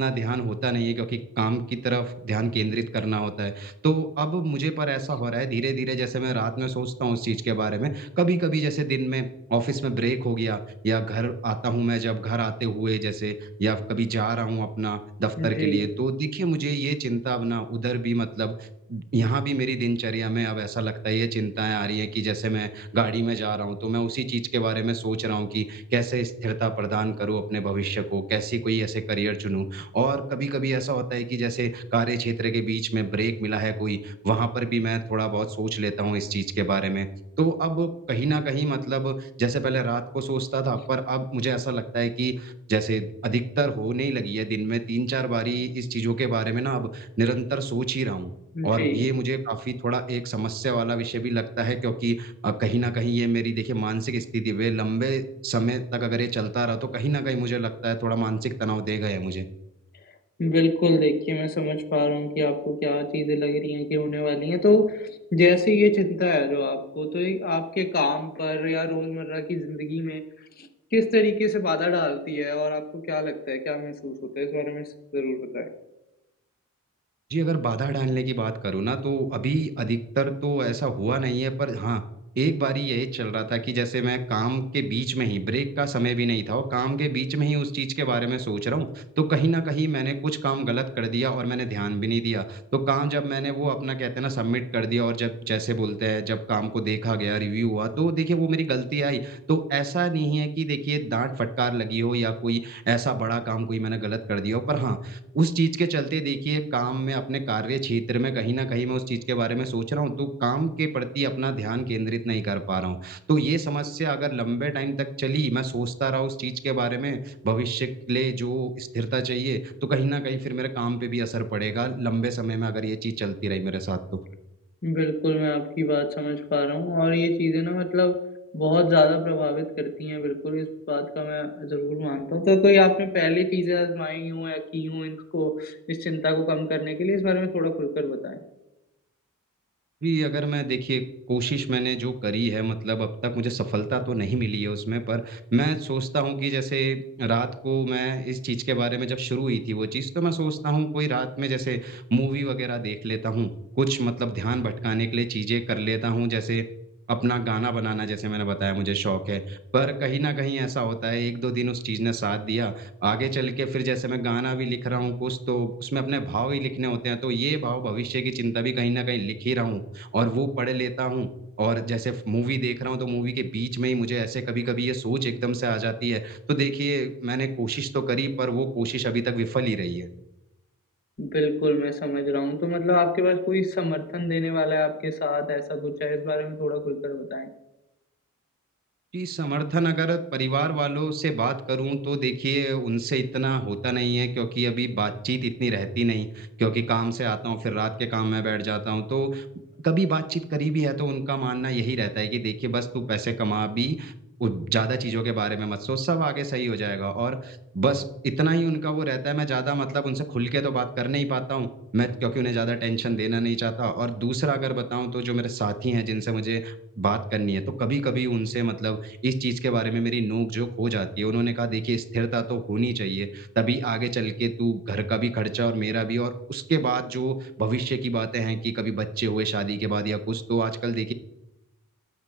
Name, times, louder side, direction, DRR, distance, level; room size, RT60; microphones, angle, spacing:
voice 1, 0.0-37.1 37.4-48.3 48.6-59.5 77.3-82.0 82.4-124.2 140.0-141.0 141.3-153.5 153.8-156.6 157.1-171.3 171.6-180.1 189.1-199.5 199.8-204.1 204.4-211.7 211.9-231.1, right 4 dB, 40° right, 11 dB, 0.5 m, -26 dB
voice 2, 15.4-15.9 48.5-49.0 60.4-70.2 70.6-72.8 73.1-74.8 75.1-75.7 124.8-128.1 128.5-138.4 181.2-187.5, left 2 dB, 40° left, 9 dB, 0.7 m, -24 dB
13.0 x 8.9 x 2.3 m, 0.91 s
head